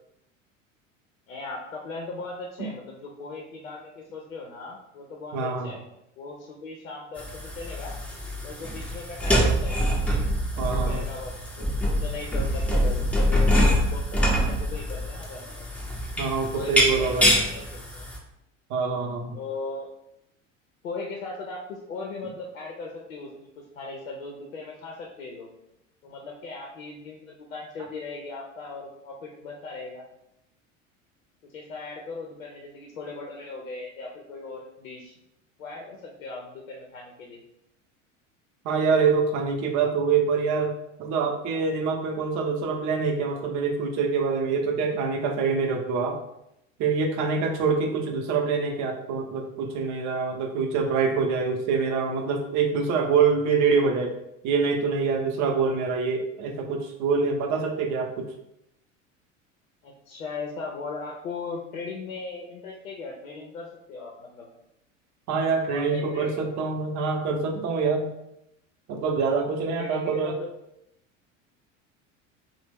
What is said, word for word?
है आपका प्लान तो बहुत अच्छे है, मतलब जो पोहे की डालने की सोच रहे हो ना आप, वो तो बहुत अच्छे है। हाँ वो सुबह शाम तो अच्छे से चलेगा, और जो बीच में का टाइम होता है ना, हाँ जिसमें हाँ अ, मुझे नहीं करूँगा तो सुबह सोचते हैं ना, सुबह ही करते हैं ना घर में, हाँ वो तो पोहे सही बोला भाई। बनाने की सोच रहे हैं। हाँ हाँ हाँ तो पोहे के साथ साथ आप कुछ और भी मतलब ऐड कर सकते हो उसमें, कुछ खाने जैसा जो दोपहर में खा सकते हैं लोग। तो मतलब क्या है, आपकी दिन भर दुकान चलती रहेगी आपका, और प्रॉफिट बनता रहेगा। कुछ ऐसा ऐड करो दोपहर में, जैसे कि छोले भटूरे हो गए या फिर कोई और डिश, वो ऐड कर सकते हो आप दोपहर में खाने के लिए। हाँ यार, ये तो खाने की बात हो गई, पर यार मतलब आपके दिमाग में कौन सा दूसरा प्लान है क्या, मतलब मेरे फ्यूचर के बारे में? ये तो क्या खाने का साइड में रख दो आप, फिर ये खाने का छोड़ के कुछ दूसरा प्लान है क्या आपको? मतलब कुछ मेरा मतलब फ्यूचर ब्राइट हो जाए उससे, मेरा मतलब एक दूसरा गोल भी रेडी हो जाए। ये नहीं तो नहीं यार, दूसरा गोल मेरा ये, ऐसा कुछ गोल है बता सकते क्या आप कुछ? अच्छा ऐसा गोल आपको, ट्रेडिंग में इंटरेस्ट है क्या? ट्रेडिंग कर सकते हो आप मतलब, हाँ यार, ट्रेडिंग ऑनलाइन तो कर ट्रेडिंग। सकता हूँ, हाँ कर सकता हूँ यार। मतलब ज्यादा हाँ कुछ तो नहीं आता ट्रेडिंग में भी पर। मतलब,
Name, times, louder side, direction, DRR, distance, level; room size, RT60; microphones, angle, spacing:
voice 1, 1.3-5.8 6.2-8.0 8.4-9.8 10.5-13.5 13.9-15.7 16.5-17.2 17.5-18.0 19.3-19.9 20.8-25.5 26.0-30.0 31.5-35.2 35.6-37.4 59.8-64.5 65.7-66.4 69.8-70.5, left 3 dB, 90° left, 0 dB, 0.6 m, -38 dB
voice 2, 5.3-5.7 10.6-11.0 16.2-17.4 18.7-19.4 38.6-40.7 41.0-46.2 46.8-54.1 54.4-58.3 65.3-68.1 68.9-70.3, right 5 dB, 45° right, 3 dB, 0.7 m, -25 dB
sound 1, 7.2-18.2, equal, 5° left, 0.6 m, -25 dB
2.9 x 2.0 x 3.4 m, 0.82 s
hypercardioid pair, 80°, 39 cm